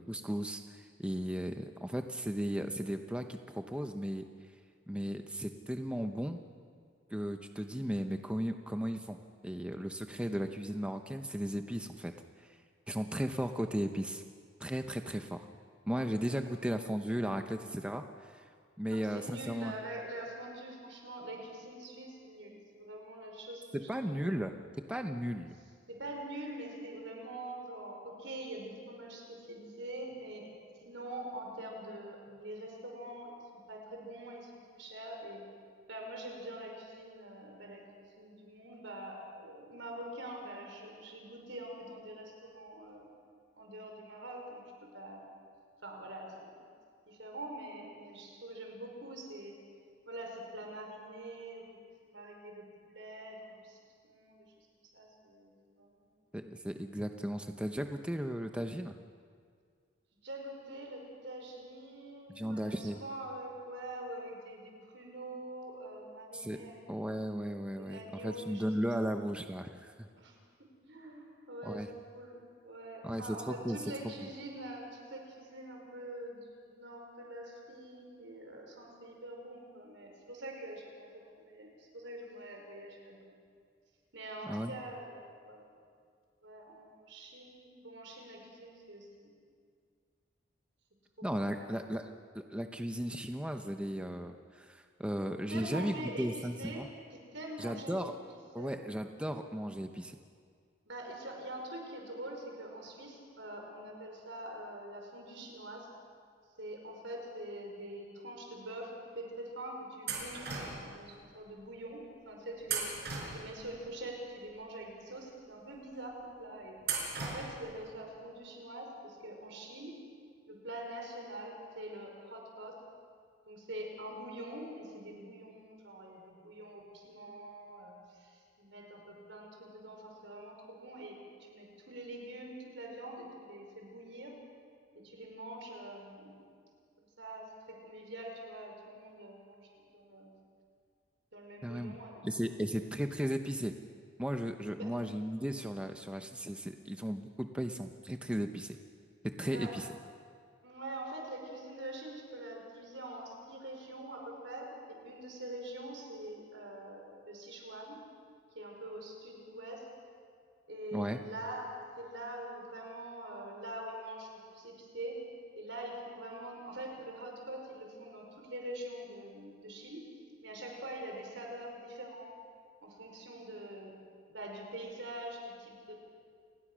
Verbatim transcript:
couscous. Et euh, en fait, c'est des, c'est des plats qu'ils te proposent, mais, mais c'est tellement bon que tu te dis, mais, mais comment, comment ils font? Et euh, le secret de la cuisine marocaine, c'est les épices, en fait. Ils sont très forts côté épices. Très, très, très forts. Moi, j'ai déjà goûté la fondue, la raclette, et cetera. Mais euh, C'est nul, sincèrement, la, la, la fondue, franchement, la cuisine suisse, c'est nul. C'est vraiment la chose que c'est pas je... nul. C'est pas nul. C'est pas nul, mais c'est vraiment genre, ok, il y a des fromages spécialisés, mais sinon, en termes de... Les restaurants, ils sont pas très bons, ils sont très chers. Et bah, moi, j'aime bien la cuisine, euh, bah, la cuisine du monde. Bah, euh, marocain, bah, je- j'ai goûté un peu dans des restaurants euh, en dehors du Maroc, donc je peux pas... Enfin, voilà, c'est c'est différent, mais, mais ce que j'aime beaucoup, c'est voilà, ces plats marinés où ils font mariner le poulet dans du citron, des choses comme ça, c'est c'est vraiment... C'est c'est exactement ça. T'as déjà goûté le, le tagine? J'ai déjà goûté le tagine, Viande mais hachée. souvent avec, ouais, ou avec des, des pruneaux euh, marinés C'est, avec ouais, du, ouais, ouais, de ouais. En fait, tu l'agneau, me je donnes sais le à la pas. bouche, là. Ouais, Ouais, j'avoue. Ouais, ouais, c'est enfin, trop ouais, cool, toute c'est la trop cool. cuisine, euh, toute la cuisine un peu du nord de l'Afrique et euh, enfin, c'est hyper bon quoi. Mais c'est pour ça que j'aimerais vraiment voyager. C'est pour ça que j'aimerais voyager là-bas. Mais en Ah tout ouais? cas, euh, ouais, ouais, en Chine, bon, en Chine la cuisine c'est aussi, c'est Non, trop, la, euh, la, la, la cuisine chinoise, elle est, euh, euh, j'ai très bon jamais et goûté, épicé. sincèrement. Ils aiment manger J'adore, épicé. ouais, j'adore manger épicé. Bah, il y a il y a un truc qui est drôle, c'est qu'en Suisse, euh, on appelle ça euh, la fondue chinoise. C'est en fait les, des tranches de bœuf coupées très fin que tu fonds dans une sorte de bouillon. Enfin, tu sais, tu les, tu les mets sur une fourchette et tu les manges avec des sauces. Et c'est un peu bizarre comme plat. Et en fait, ils appellent ça fondue chinoise parce qu'en Chine, le plat national, c'est le hot pot. Donc c'est un bouillon, mais c'est des bouillons, genre il y a des bouillons au piment, euh, ils mettent un peu plein de trucs dedans, enfin c'est vraiment trop bon et tu mets tous les légumes, toute la viande et tu les fais bouillir et tu les manges euh, comme ça, c'est très convivial, tu vois, tout le monde euh, mange dans le, dans le même Carrément. bouillon avec Et c'est, et c'est très, très épicé. Moi, je, je, bah, moi, j'ai une idée sur la, sur la, c'est, c'est- ils ont beaucoup de plats, ils sont très, très épicés. C'est très bah, épicé. ouais, en fait, la cuisine de la Chine, tu peux la diviser en six régions à peu près. Et une de ces régions, c'est euh, le Sichuan, qui est un peu au sud-ouest. Et Ouais. là, c'est là où vraiment, euh, là où ils mangent le plus épicé. Et là, ils font vraiment, en fait, le hot pot, ils le font dans toutes les régions de, de Chine. Mais à chaque fois, il a des saveurs différentes en fonction de, bah, du paysage, du type de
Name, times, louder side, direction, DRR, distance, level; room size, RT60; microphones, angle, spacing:
voice 1, 0.1-4.2 4.9-6.4 7.1-9.2 9.4-12.1 12.4-12.6 12.9-14.2 14.6-15.5 15.9-18.5 18.8-19.7 23.7-24.5 24.9-25.6 56.3-58.9 62.3-63.0 66.3-66.6 66.9-70.1 71.6-71.9 73.0-73.8 74.0-74.1 84.4-84.7 91.2-92.1 92.3-96.9 97.6-98.1 98.5-100.2 141.6-142.0 142.2-143.7 144.2-148.8 149.2-149.9 160.9-161.2, equal, 5° right, 6 dB, 0.8 m, -36 dB
voice 2, 18.9-24.5 25.9-30.5 30.8-35.4 35.9-43.1 43.6-45.2 45.8-46.7 47.1-49.6 50.0-53.8 54.0-54.5 54.9-55.9 60.2-66.8 67.1-67.3 67.8-68.6 70.2-70.3 70.8-71.8 72.1-83.3 84.1-85.7 86.4-89.3 91.2-91.7 95.5-96.8 97.1-98.1 98.6-98.7 100.8-105.9 106.6-112.9 113.3-116.8 117.3-120.0 120.5-122.7 123.4-134.4 134.9-136.4 137.0-139.6 139.9-140.4 141.3-142.2 142.5-142.6 144.8-144.9 149.5-149.8 150.6-158.0 158.5-159.9 160.7-161.7 162.0-165.2 165.5-170.1 170.4-172.3 172.8-174.0 174.3-175.9, right 1 dB, 75° right, 1 dB, 5.2 m, -45 dB
sound 1, 110.1-111.0 112.6-113.8 116.8-117.7, right 5 dB, 55° right, 5.3 m, -37 dB
28.5 x 20.0 x 6.3 m, 2.1 s
head